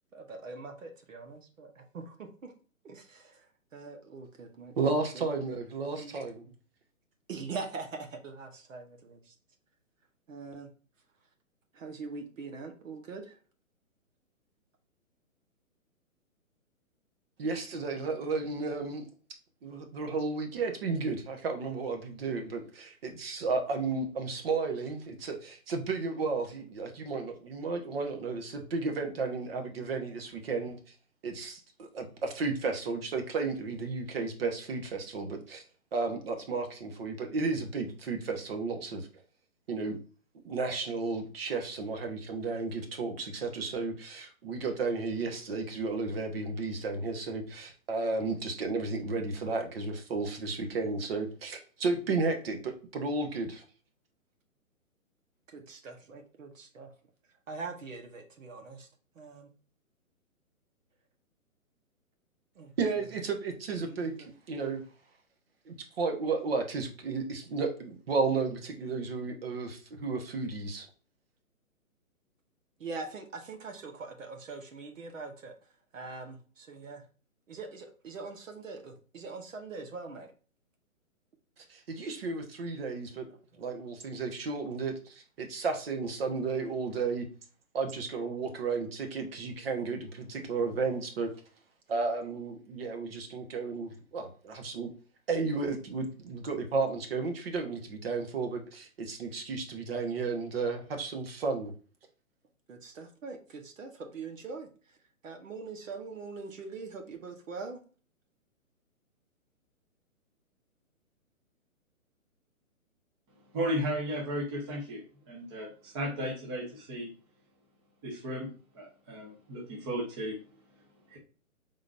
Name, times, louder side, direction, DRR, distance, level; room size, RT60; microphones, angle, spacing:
voice 1, 0.1-2.5 2.8-5.3 6.0-6.2 7.3-9.4 10.3-10.7 11.7-13.4 55.5-56.9 57.3-58.9 59.1-59.5 62.5-63.0 63.7-64.3 72.8-77.1 77.5-80.3 82.8-83.7 102.7-105.0 105.2-107.8, right 4 dB, 65° right, 4 dB, 1.2 m, -43 dB
voice 2, 4.8-6.4 17.4-19.0 19.6-30.8 31.2-35.6 35.9-39.1 39.7-40.0 40.4-53.6 62.8-64.8 65.7-70.9 81.7-83.2 83.6-87.2 87.7-91.3 91.9-94.9 95.3-101.7, right 4 dB, 45° right, 5 dB, 1.2 m, -33 dB
voice 3, 113.5-117.1 118.0-120.4 121.1-121.2, equal, 20° right, -2 dB, 1.0 m, -35 dB
5.0 x 3.9 x 2.5 m, 0.39 s
hypercardioid pair, 155°, 43 cm